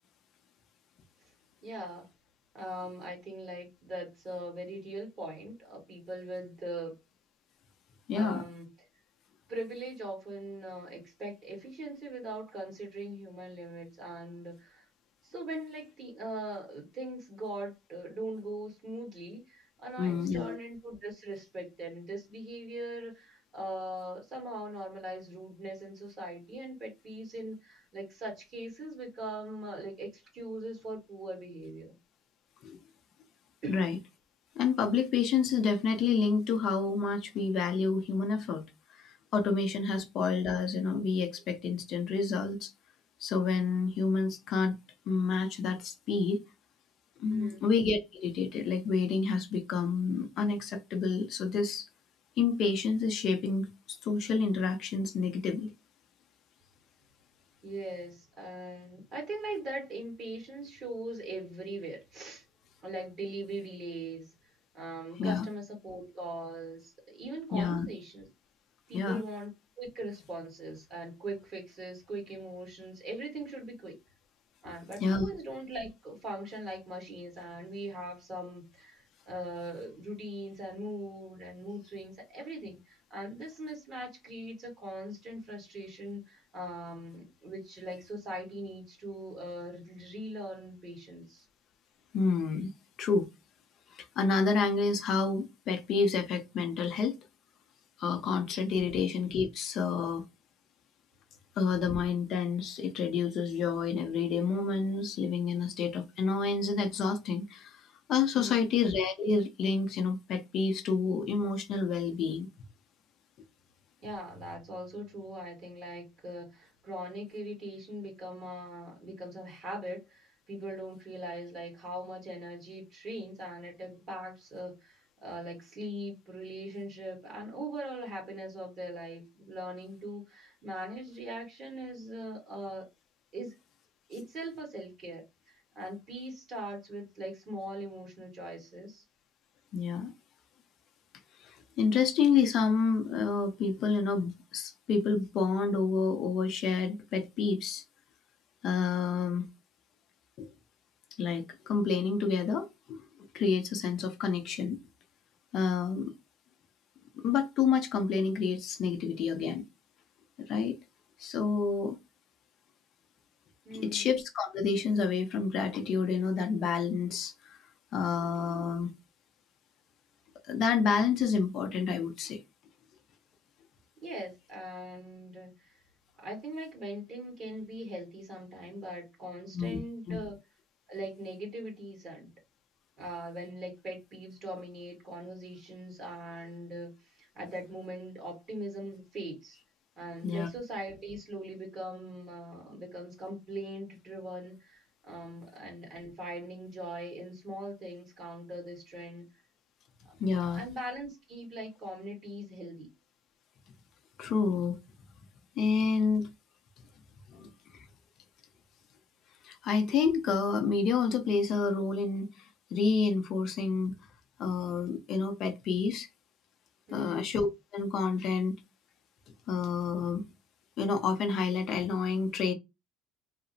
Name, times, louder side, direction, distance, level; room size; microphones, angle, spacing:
voice 1, 1.6-2.1 2.5-6.9 8.1-8.6 9.5-14.9 15.2-31.9 33.6-33.8 39.9-40.0 47.3-47.7 57.6-62.4 62.8-64.3 64.7-68.3 68.9-69.5 69.8-74.0 74.6-91.4 98.7-99.0 108.3-108.7 114.0-132.9 133.3-133.5 134.1-139.0 163.6-164.1 174.0-175.8 176.2-180.4 180.9-182.3 183.0-186.9 187.2-189.6 190.0-199.2 200.5-202.9 216.9-217.3, right 1 dB, 35° right, 1.6 m, -41 dB
voice 2, 8.1-8.4 20.0-20.6 32.6-32.8 33.7-34.0 34.6-38.6 39.0-42.7 43.2-44.8 45.1-46.4 47.2-51.9 52.4-55.7 65.2-65.5 67.5-67.9 68.9-69.2 75.0-75.3 92.1-92.7 93.0-93.3 93.9-97.2 98.0-100.2 101.6-107.8 108.1-112.5 139.7-140.1 141.4-147.8 148.6-149.5 150.4-150.5 151.2-153.0 153.3-154.8 155.5-156.1 157.2-159.7 160.5-160.8 161.2-162.0 163.7-167.6 167.9-168.9 170.5-172.4 179.5-179.8 180.1-180.2 190.2-190.5 200.2-200.6 204.2-204.8 205.6-206.3 207.3-207.5 209.4-212.3 212.7-213.9 214.4-216.1 216.9-217.5 217.7-218.6 219.5-220.2 220.8-222.5, left 5 dB, 50° left, 0.5 m, -29 dB
2.8 x 2.0 x 2.6 m
cardioid pair, 135°, 0 cm